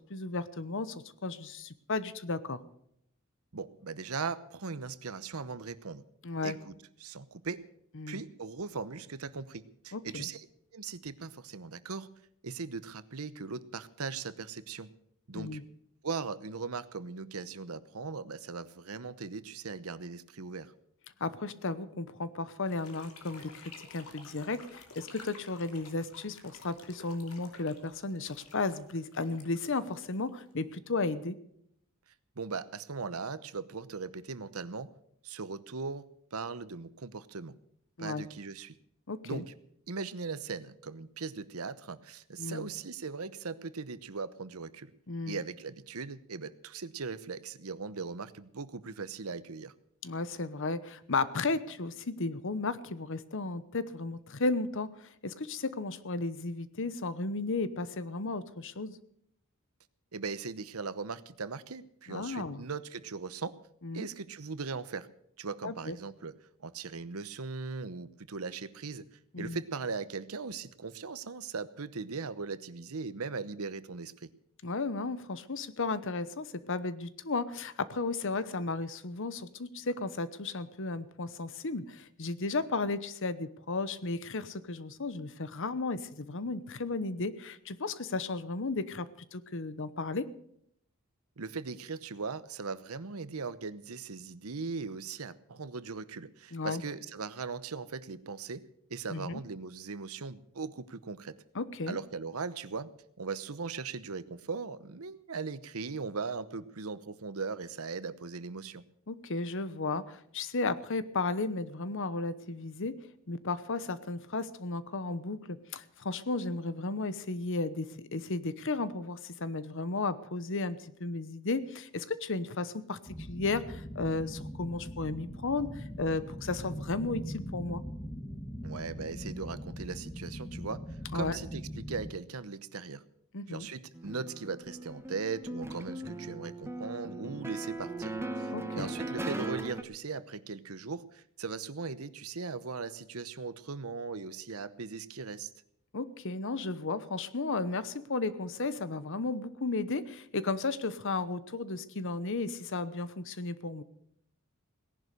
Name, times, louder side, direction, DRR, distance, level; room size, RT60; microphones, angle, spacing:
voice 1, 0.1-2.6 6.2-6.6 7.9-8.2 9.9-10.3 15.3-15.6 21.2-31.4 38.0-38.2 39.1-39.4 42.4-42.7 45.1-45.4 50.0-59.0 62.1-62.6 63.8-64.1 65.6-66.0 69.3-69.6 74.6-90.3 96.5-96.8 99.1-99.4 101.5-102.0 109.1-113.0 113.3-123.0 123.3-127.8 131.1-131.4 133.3-133.7 138.5-138.9 145.9-153.8, left 3 dB, 60° left, 15 dB, 1.0 m, -34 dB
voice 2, 3.5-6.0 6.4-6.7 7.0-7.6 8.1-10.5 10.7-12.1 12.4-14.9 15.3-15.6 16.0-20.7 32.4-34.9 35.2-37.6 38.0-38.8 39.2-39.5 39.9-44.9 45.3-49.7 60.1-63.6 63.9-65.1 65.4-69.1 69.4-74.3 91.4-101.4 101.9-102.9 103.2-108.8 128.6-133.0 133.5-145.5, right 4 dB, 85° right, 16 dB, 0.9 m, -39 dB
sound 1, 22.6-30.6, left 4 dB, 90° left, 3.0 m, -53 dB
sound 2, 123.1-132.1, equal, 15° left, 1.2 m, -41 dB
sound 3, 133.9-139.8, right 2 dB, 10° right, 1.1 m, -38 dB
18.0 x 11.0 x 6.6 m, 0.71 s
head